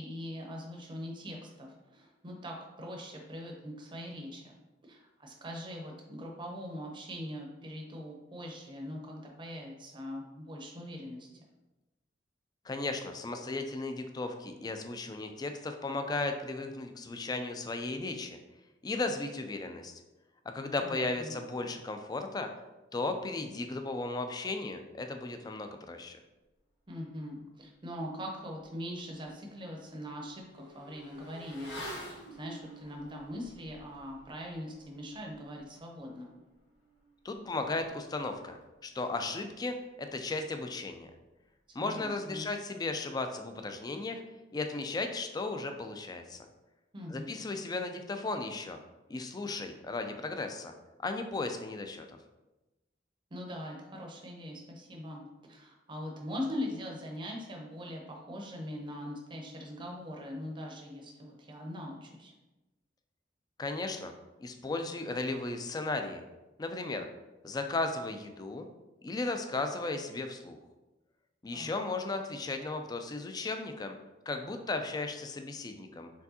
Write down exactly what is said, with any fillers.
и озвучивание текстов. Ну, так проще привыкнуть к своей речи. А скажи, вот к групповому общению перейду позже, ну, когда появится больше уверенности. Конечно, самостоятельные диктовки и озвучивание текстов помогают привыкнуть к звучанию своей речи и развить уверенность. А когда появится больше комфорта, то перейди к групповому общению. Это будет намного проще. Мгм. Но как вот меньше зацикливаться на ошибках во время говорения? Знаешь, вот иногда мысли о правильности мешают говорить свободно. Тут помогает установка, что ошибки– это часть обучения. Можно Согласна. разрешать себе ошибаться в упражнениях и отмечать, что уже получается. Мгм. Записывай себя на диктофон еще и слушай ради прогресса, а не поиска недочетов. Ну да, это хорошая идея, спасибо. А вот можно ли сделать занятия более похожими на настоящие разговоры, ну даже если вот я одна учусь? Конечно, используй ролевые сценарии. Например, заказывай еду или рассказывай о себе вслух. Еще Так. можно отвечать на вопросы из учебника, как будто общаешься с собеседником,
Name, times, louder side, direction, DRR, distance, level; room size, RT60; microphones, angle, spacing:
voice 1, 0.0-4.5 4.9-11.3 20.8-21.3 26.9-36.4 41.8-42.4 46.9-47.3 53.3-55.2 55.5-62.3 71.5-71.8, left 1 dB, 25° right, 0 dB, 0.6 m, -42 dB
voice 2, 12.6-18.4 18.8-20.0 20.5-22.5 22.9-26.2 37.2-41.1 41.7-44.2 44.5-46.5 47.1-48.8 49.1-50.7 51.0-52.2 63.6-64.1 64.4-66.2 66.6-67.1 67.4-68.7 69.0-70.6 71.4-74.0 74.3-76.1, left 3 dB, 20° left, 6 dB, 0.3 m, -35 dB
Motorcycle / Accelerating revving vroom, 28.6-28.7 29.1-39.1 39.4-39.5, equal, 85° left, 1.1 m, -50 dB
4.5 x 3.5 x 2.7 m, 1.1 s
head